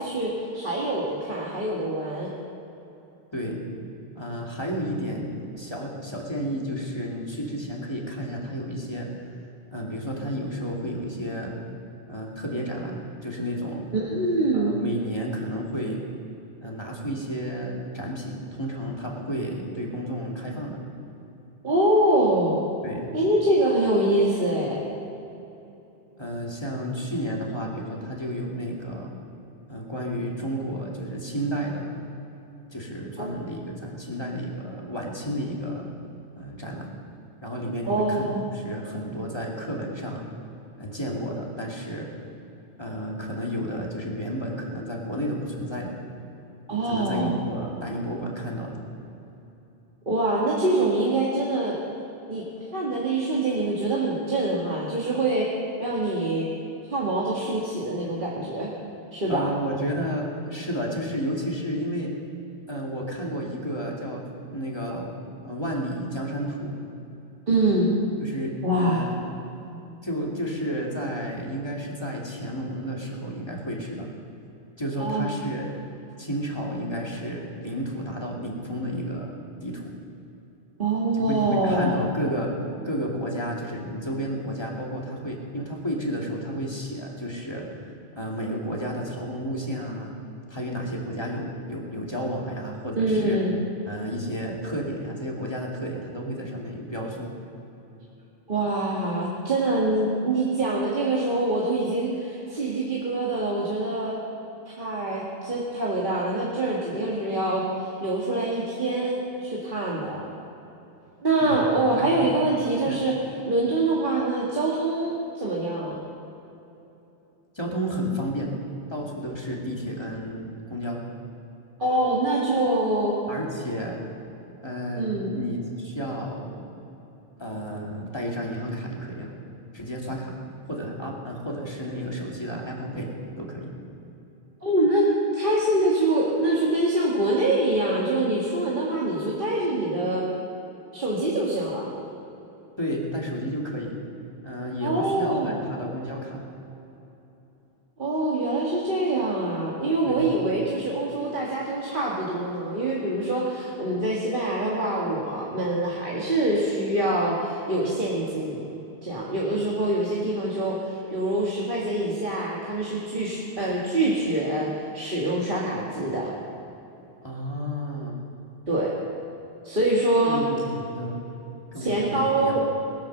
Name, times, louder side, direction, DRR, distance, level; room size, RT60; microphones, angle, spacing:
voice 1, 0.0-2.3 13.9-14.7 21.6-22.7 23.1-24.8 33.2-33.3 37.8-38.5 46.7-47.4 50.1-51.8 52.3-52.4 52.7-55.5 55.8-56.5 56.9-58.7 59.1-59.5 67.5-67.9 68.6-69.1 75.0-75.3 80.8-82.0 93.0-93.6 98.5-104.2 104.7-110.2 111.2-113.1 113.5-116.0 121.8-123.2 125.0-125.4 134.6-135.1 135.3-140.3 140.9-141.9 144.8-145.6 148.0-158.6 159.0-166.3 168.7-169.0 169.6-170.4 171.8-172.6, right 2 dB, 55° right, -5 dB, 2.1 m, -25 dB
voice 2, 3.3-3.6 4.2-9.3 9.7-11.5 12.0-13.9 14.5-16.0 16.6-20.8 22.8-23.1 26.2-29.1 29.7-31.9 32.7-35.9 36.4-36.9 37.4-40.2 40.8-42.1 42.8-46.0 46.9-48.9 59.3-62.1 62.7-64.2 64.5-65.1 65.4-66.7 68.2-69.4 70.0-74.1 74.8-75.7 76.2-79.4 79.6-79.9 81.1-82.5 82.8-90.1 90.5-93.4 93.9-97.3 111.4-111.6 112.0-112.4 112.9-113.0 117.5-118.6 118.9-121.0 123.3-124.0 124.6-126.7 127.4-129.3 129.7-130.3 130.7-133.1 133.4-133.7 142.8-144.0 144.4-146.4 150.0-150.3 167.2-168.2 170.2-171.2 171.7-172.6, equal, 25° left, -2 dB, 2.3 m, -32 dB
20.5 x 8.6 x 6.7 m, 3.0 s
omnidirectional pair, 1.1 m